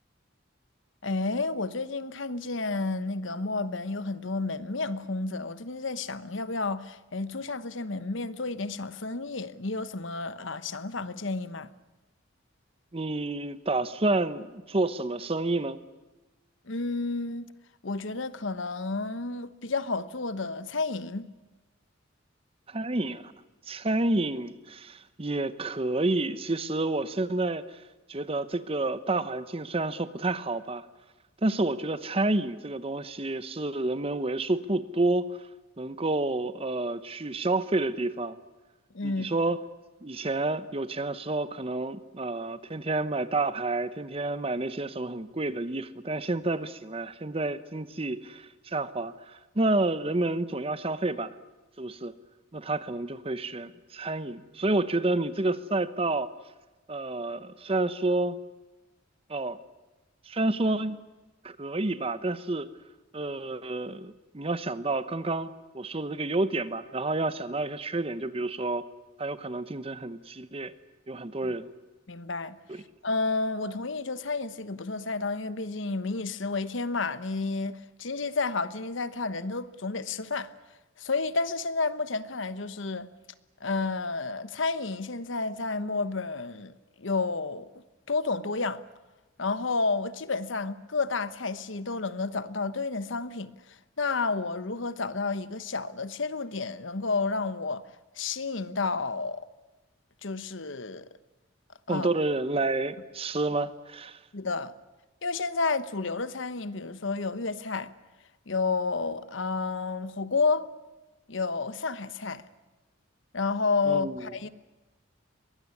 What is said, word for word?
哎，我最近看见那个墨尔本有很多门面空着，我最近在想要不要哎租下这些门面做一点小生意，你有什么啊、想法和建议吗？你打算做什么生意呢？嗯，我觉得可能比较好做的餐饮。餐饮啊，餐饮也可以。其实我现在觉得这个大环境虽然说不太好吧，但是我觉得餐饮这个东西是人们为数不多能够呃去消费的地方。你嗯。说以前有钱的时候，可能呃天天买大牌，天天买那些什么很贵的衣服，但现在不行了，现在经济下滑，那人们总要消费吧，是不是？那他可能就会选餐饮。所以我觉得你这个赛道，呃，虽然说，哦，虽然说可以吧，但是呃，你要想到刚刚我说的这个优点吧，然后要想到一些缺点，就比如说它有可能竞争很激烈，有很多人。明白，对。嗯，我同意，就餐饮是一个不错的赛道，因为毕竟民以食为天嘛，你经济再好，经济再差，人都总得吃饭。所以，但是现在目前看来，就是，嗯，餐饮现在在墨尔本有多种多样，然后基本上各大菜系都能够找到对应的商品。那我如何找到一个小的切入点，能够让我吸引到，就是。更多的人来吃吗？是的，因为现在主流的餐饮，比如说有粤菜，有嗯火锅，有上海菜，然后还嗯。有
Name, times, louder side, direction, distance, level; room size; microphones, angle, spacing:
voice 1, 1.0-11.7 16.7-17.5 17.8-21.3 38.9-39.3 71.4-71.6 72.1-72.6 73.0-80.5 81.0-83.1 83.6-86.7 87.0-88.8 89.4-99.5 100.2-101.1 101.9-102.1 104.3-104.7 105.2-107.9 108.5-110.7 111.3-112.4 113.3-114.5, left 3 dB, 65° left, 1.1 m, -31 dB
voice 2, 12.9-15.8 22.7-23.3 23.7-27.8 28.1-30.9 31.4-35.5 35.8-38.4 39.0-39.6 40.0-51.3 51.8-52.1 52.5-56.3 56.9-58.4 59.3-59.6 60.3-61.0 61.4-62.7 63.1-68.9 69.2-70.7 71.1-71.7 72.7-72.8 101.9-104.2 113.9-114.3, right 2 dB, 30° right, 0.8 m, -29 dB
23.0 x 19.5 x 9.7 m
head